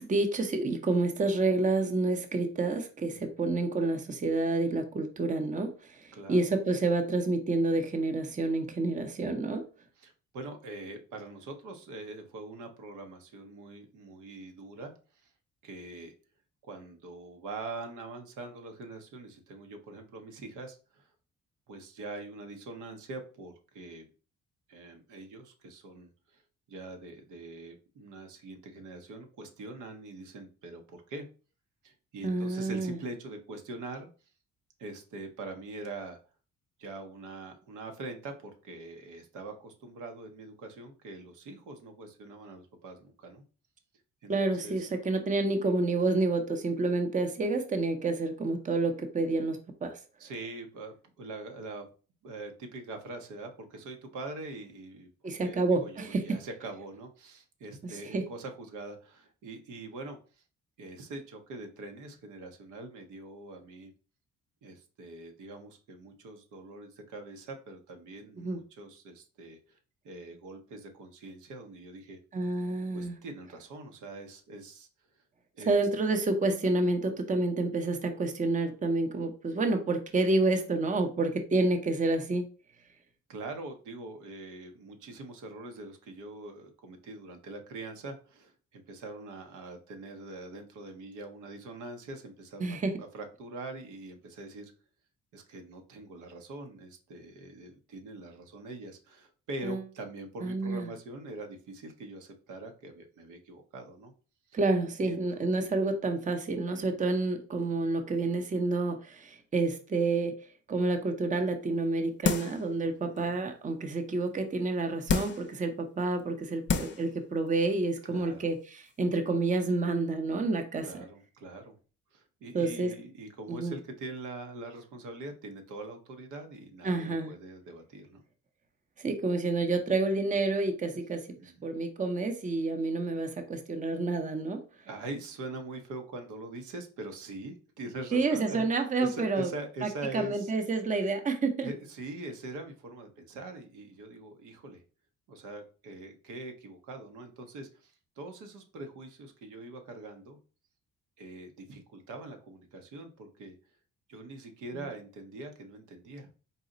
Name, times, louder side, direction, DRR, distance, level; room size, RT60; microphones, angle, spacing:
voice 1, 0.0-9.6 32.2-33.0 44.3-50.0 55.2-56.4 57.8-58.3 68.4-68.6 72.3-73.2 75.6-82.5 92.6-93.0 99.6-99.8 100.4-100.9 104.5-110.4 110.7-120.9 122.5-122.9 123.5-123.8 126.8-127.3 129.0-131.2 131.6-134.6 138.1-139.5 139.8-139.9 140.1-141.7, right 3 dB, 25° right, 6 dB, 0.6 m, -29 dB
voice 2, 6.1-6.5 10.0-15.3 15.6-16.1 16.6-21.1 21.7-24.1 24.7-26.4 26.7-31.3 31.8-34.1 34.8-36.2 36.8-43.4 44.2-44.9 50.2-51.9 52.2-55.1 55.4-60.2 60.8-63.9 64.6-69.8 70.0-72.2 72.9-74.9 75.5-75.7 83.3-94.7 95.3-104.1 104.5-104.6 105.0-105.5 113.0-113.5 118.1-118.5 120.8-121.8 122.1-128.2 131.4-131.6 134.9-138.6 139.0-140.5 141.6-144.8 145.3-150.4 151.2-153.5 154.1-156.3, right 2 dB, 80° right, 5 dB, 0.8 m, -43 dB
sound 1, 112.2-112.7 113.2-113.3 115.1-115.5 116.2-116.3 116.7-117.1 117.5-117.6, left 6 dB, 40° left, 0.6 m, -29 dB
4.0 x 2.1 x 3.8 m, 0.36 s
cardioid pair, 90°, 30 cm